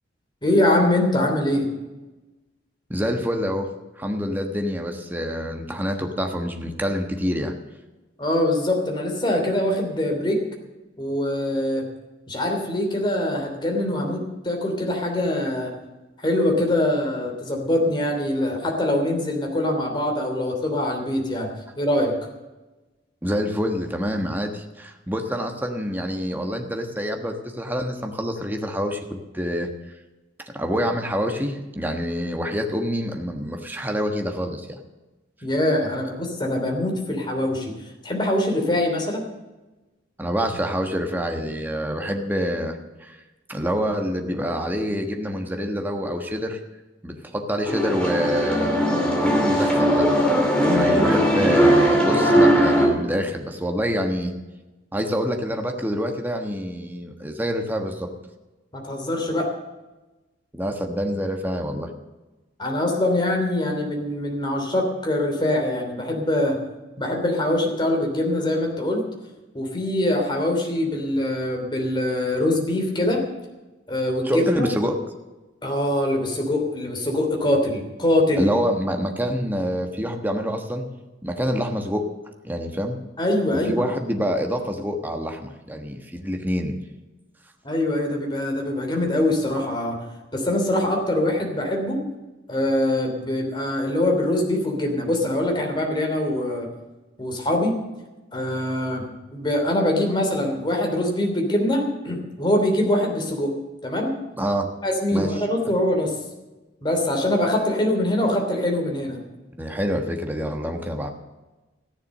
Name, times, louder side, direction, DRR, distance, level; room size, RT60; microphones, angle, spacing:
voice 1, 0.4-1.6 8.2-10.4 11.0-11.9 12.3-15.7 16.2-21.5 21.8-22.1 35.4-37.7 38.0-39.2 50.5-51.1 58.7-59.5 62.6-66.6 67.0-69.0 69.5-73.2 73.9-74.7 75.6-78.5 83.2-83.8 87.6-90.0 90.3-92.0 92.5-96.7 97.2-97.8 98.3-99.1 99.3-103.5 103.8-104.2 104.8-106.1 106.8-109.2, left 1 dB, 25° left, 1 dB, 3.2 m, -23 dB
voice 2, 2.9-3.7 4.0-7.5 23.2-29.9 30.5-34.8 40.2-43.2 43.5-46.6 47.0-50.1 50.7-54.3 54.9-58.1 60.5-61.9 74.2-75.0 78.4-80.9 81.2-82.0 82.4-83.0 83.5-86.7 104.4-104.7 105.1-105.3 109.6-111.1, equal, 10° right, 3 dB, 1.3 m, -26 dB
sound 1, 47.7-52.9, equal, 5° left, 2.7 m, -19 dB
14.5 x 10.5 x 6.6 m, 1.1 s
head